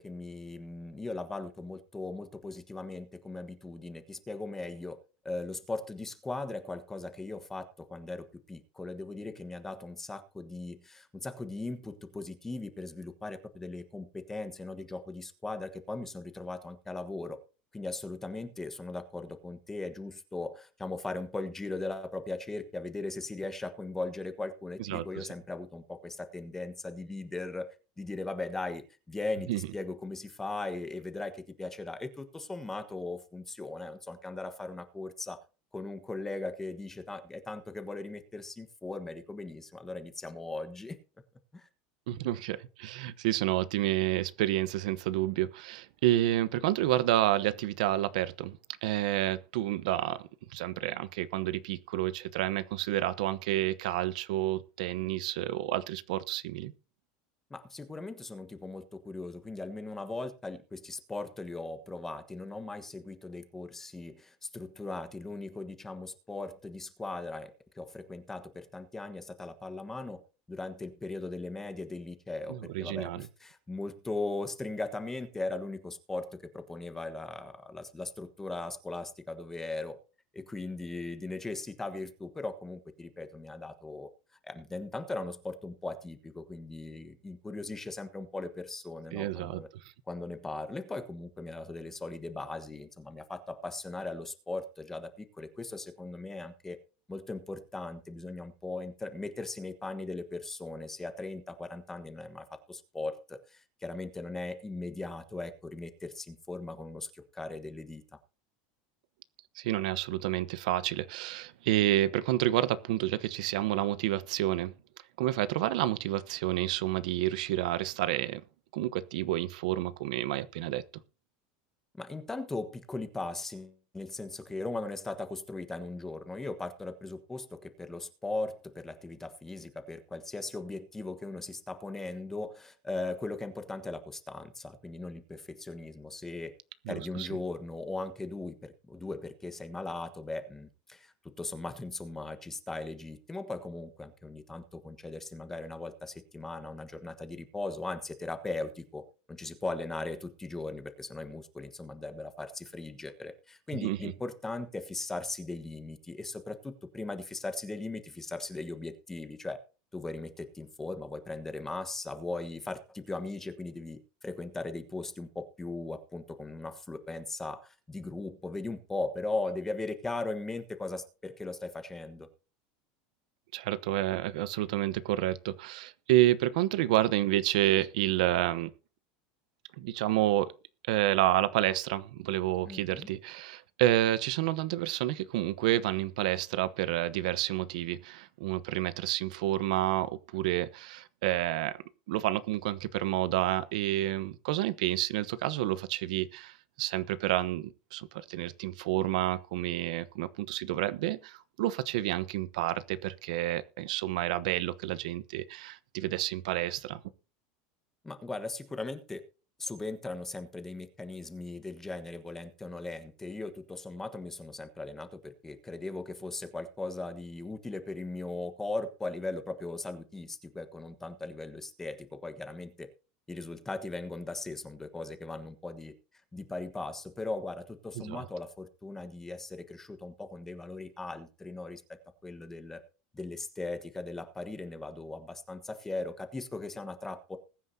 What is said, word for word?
che mi mhmm, io la valuto molto molto positivamente come abitudine. Ti spiego meglio: ehm, lo sport di squadra è qualcosa che io ho fatto quando ero più piccolo e devo dire che mi ha dato un sacco di un sacco di input positivi per sviluppare proprio delle competenze, no, di gioco di squadra che poi mi son ritrovato anche a lavoro. Quindi assolutamente sono d'accordo con te, è giusto, diciamo, fare un po' il giro della propria cerchia, vedere se si riesce a coinvolgere qualcuno e ti dico, io Esatto, ho sì. sempre avuto un po' questa tendenza di leader, di dire: "Vabbè dai, vieni, ti Mh-mh. spiego come si fa e e vedrai che ti piacerà." E tutto sommato funziona, eh, non so, anche andare a fare una corsa con un collega che dice: "Ta è tanto che vuole rimettersi in forma", e dico: "Benissimo, allora iniziamo oggi." Mh, okay. Sì, sono ottime esperienze senza dubbio. Ehm, per quanto riguarda le attività all'aperto, ehm, tu da sempre anche quando eri piccolo, eccetera, hai mai considerato anche calcio, tennis o altri sport simili? Ma sicuramente sono un tipo molto curioso, quindi almeno una volta il questi sport li ho provati. Non ho mai seguito dei corsi strutturati. L'unico, diciamo, sport di squadra, ehm, che ho frequentato per tanti anni è stata la pallamano durante il periodo delle medie e del liceo, Mh, perché vabbè, originale. molto stringatamente era l'unico sport che proponeva la la s la struttura scolastica dove ero e quindi di necessità virtù, però comunque ti ripeto mi ha dato Ehm, d intanto era uno sport un po' atipico, quindi incuriosisce sempre un po' le persone, Sì, no, quando esatto. quando ne parlo. E poi comunque mi ha dato delle solide basi, insomma mi ha fatto appassionare allo sport già da piccolo e questo secondo me è anche molto importante, bisogna un po' entr mettersi nei panni delle persone. Se a trenta, quaranta anni non hai mai fatto sport, chiaramente non è immediato, ecco, rimettersi in forma con uno schioccare delle dita. Sì, non è assolutamente facile. E per quanto riguarda appunto, già che ci siamo, la motivazione, come fai a trovare la motivazione, insomma, di riuscire a restare comunque attivo e in forma come m'hai appena detto? Ma intanto piccoli passi, nel senso che Roma non è stata costruita in un giorno. Io parto dal presupposto che per lo sport, per l'attività fisica, per qualsiasi obiettivo che uno si sta ponendo, ehm, quello che è importante è la costanza, quindi non il perfezionismo. Se perdi Giusto, un sì. giorno o anche dui per o due perché sei malato, beh, mhmm, tutto sommato insomma ci sta, è legittimo. Poi comunque anche ogni tanto concedersi magari una volta a settimana una giornata di riposo, anzi è terapeutico, non ci si può allenare tutti i giorni perché sennò i muscoli insomma andrebbero a farsi friggere. Quindi Mh-mh. l'importante è fissarsi dei limiti e soprattutto prima di fissarsi dei limiti, fissarsi degli obiettivi, cioè tu vuoi rimetterti in forma, vuoi prendere massa, vuoi farti più amici e quindi devi frequentare dei posti un po' più appunto con un'affluenza di gruppo, vedi un po', però devi avere chiaro in mente cosa s perché lo stai facendo. Certo, è è assolutamente corretto. E per quanto riguarda invece il mhmm, diciamo, ehm, la la palestra, volevo Mh-mh. chiederti, ehm, ci sono tante persone che comunque vanno in palestra per diversi motivi. Uno per rimettersi in forma, oppure, ehm, lo fanno comunque anche per moda. Ehm, cosa ne pensi? Nel tuo caso lo facevi sempre per an so per tenerti in forma come come appunto si dovrebbe, o lo facevi anche in parte perché, eh, insomma, era bello che la gente ti vedesse in palestra? Ma guarda, sicuramente subentrano sempre dei meccanismi del genere, volente o nolente. Io tutto sommato mi sono sempre allenato perché credevo che fosse qualcosa di utile per il mio corpo a livello proprio salutistico, ecco, non tanto a livello estetico. Poi chiaramente i risultati vengon da sé, son due cose che vanno un po' di di pari passo. Però guarda, tutto sommato ho Esatto. la fortuna di essere cresciuto un po' con dei valori altri, no, rispetto a quello del dell'estetica, dell'apparire, ne vado abbastanza fiero. Capisco che sia una trappola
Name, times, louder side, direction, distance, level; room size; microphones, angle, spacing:
voice 1, 0.0-5.0 5.2-17.4 17.7-27.7 28.0-35.4 35.7-41.0 41.5-41.7 57.5-70.2 70.5-80.0 80.3-84.1 84.4-89.7 90.1-96.8 97.1-108.0 122.0-136.5 136.9-159.6 159.9-172.3 182.6-183.1 208.0-209.2 209.6-222.9 223.3-225.9 226.3-232.8 233.1-237.4, left 2 dB, 10° left, 1.3 m, -39 dB
voice 2, 24.8-25.3 29.5-29.6 42.1-50.2 50.5-56.7 72.5-73.3 89.1-89.6 109.6-114.7 115.2-118.4 118.7-120.8 136.9-137.3 153.8-154.1 173.5-178.7 179.8-180.5 180.9-191.8 192.1-207.0 228.0-228.3, right 14 dB, 80° right, 0.9 m, -29 dB
20.5 x 9.5 x 2.8 m
supercardioid pair, 160°, 4 cm